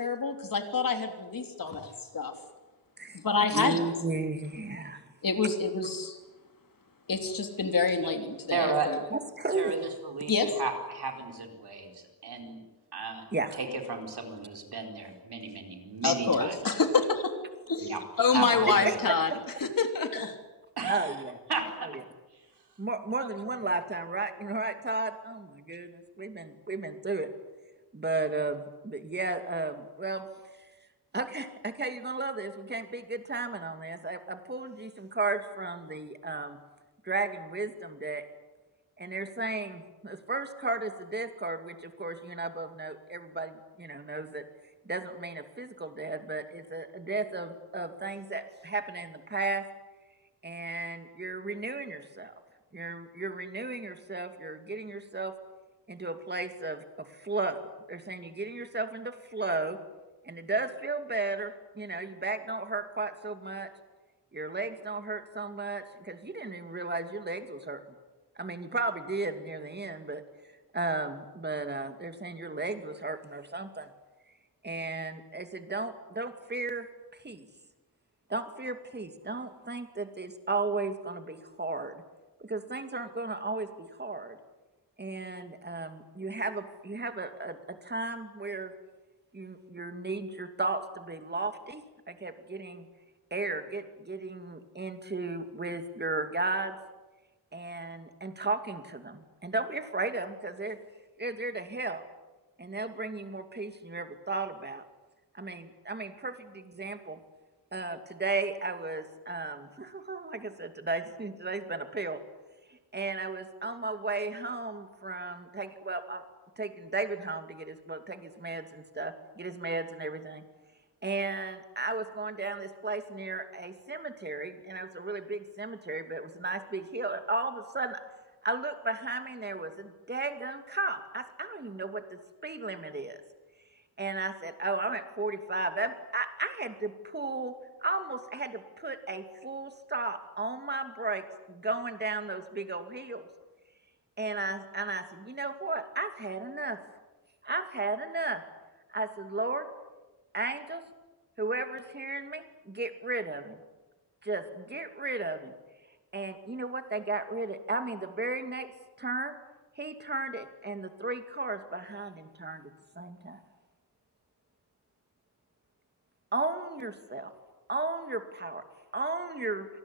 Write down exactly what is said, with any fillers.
terrible because I thought I had released all that stuff, but I hadn't. Yeah. It was, it was, it's just been very enlightening today. Sarah, Sarah, this release yes. ha happens in waves, and uh, yeah. take it from someone who's been there many, many, many of course. times. yeah. Oh, my um, lifetime. oh, yeah. Oh, yeah. More, more than one lifetime, right? You know, right, Todd? Oh my goodness, we've been we've been through it, but uh, but yeah, uh, well, okay, okay, you're gonna love this. We can't beat good timing on this. I, I pulled you some cards from the um, Dragon Wisdom deck, and they're saying the first card is the Death card, which of course you and I both know. Everybody you know knows that doesn't mean a physical death, but it's a, a death of of things that happened in the past, and you're renewing yourself. You're, you're renewing yourself, you're getting yourself into a place of, of flow. They're saying you're getting yourself into flow, and it does feel better. You know, your back don't hurt quite so much. Your legs don't hurt so much, because you didn't even realize your legs was hurting. I mean, you probably did near the end, but um, but uh, they're saying your legs was hurting or something. And they said, don't, don't fear peace. Don't fear peace. Don't think that it's always going to be hard. Because things aren't going to always be hard, and um, you have a you have a, a, a time where you you need your thoughts to be lofty. I kept getting air, get getting into with your guides, and and talking to them, and don't be afraid of them because they're they're there to help, and they'll bring you more peace than you ever thought about. I mean, I mean, perfect example. Uh, today I was, um, like I said, today's, today's been a pill, and I was on my way home from taking, well, I'm taking David home to get his, well, take his meds and stuff, get his meds and everything, and I was going down this place near a cemetery, and it was a really big cemetery, but it was a nice big hill, and all of a sudden, I looked behind me, and there was a daggone cop. I said, I don't even know what the speed limit is. And I said, oh, I'm at forty-five. I, I, I had to pull, almost had to put a full stop on my brakes going down those big old hills. And I, and I said, you know what? I've had enough. I've had enough. I said, Lord, angels, whoever's hearing me, get rid of him. Just get rid of him. And you know what? They got rid of, I mean, the very next turn, he turned it, and the three cars behind him turned at the same time. Own yourself, own your power, own your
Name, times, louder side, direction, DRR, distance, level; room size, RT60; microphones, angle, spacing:
voice 1, 0.0-2.3 3.2-3.8 5.2-6.2 7.1-9.0 10.3-10.6 16.0-17.3 17.7-19.3 19.6-20.4, left 4 dB, 55° left, 6 dB, 3.2 m, -27 dB
voice 2, 3.5-5.0 9.1-9.8 13.3-13.6 18.3-18.9 20.9-21.4 21.8-22.0 22.8-27.3 27.9-30.3 31.1-36.6 37.0-38.2 39.0-44.4 44.9-49.6 50.4-52.3 52.7-55.3 55.9-57.6 57.9-59.8 60.3-63.7 64.3-67.8 68.4-70.2 70.7-73.9 74.6-76.9 77.2-77.5 78.3-82.0 82.4-84.4 85.0-87.6 87.8-88.7 89.3-92.9 93.3-96.8 97.5-100.8 101.2-102.0 102.6-104.8 105.4-107.2 107.7-112.2 112.9-116.2 116.6-120.4 121.0-128.0 128.4-133.2 134.0-137.5 137.8-143.3 144.2-146.8 147.4-148.4 148.9-149.6 150.3-150.8 151.4-153.6 154.2-155.5 156.1-158.7 159.0-159.3 159.8-162.7 163.0-163.4 166.3-167.3 167.7-168.6 168.9-169.7, right 3 dB, 25° right, 8 dB, 2.5 m, -34 dB
voice 3, 8.5-8.9 9.5-9.8 10.0-10.3 10.6-12.6 12.9-13.2 13.6-16.7 17.8-18.0 18.3-19.0 20.8-21.1 21.5-21.9, right 4 dB, 75° right, 4 dB, 4.7 m, -33 dB
27.0 x 19.0 x 10.0 m, 1.1 s
wide cardioid pair, 130°, 40 cm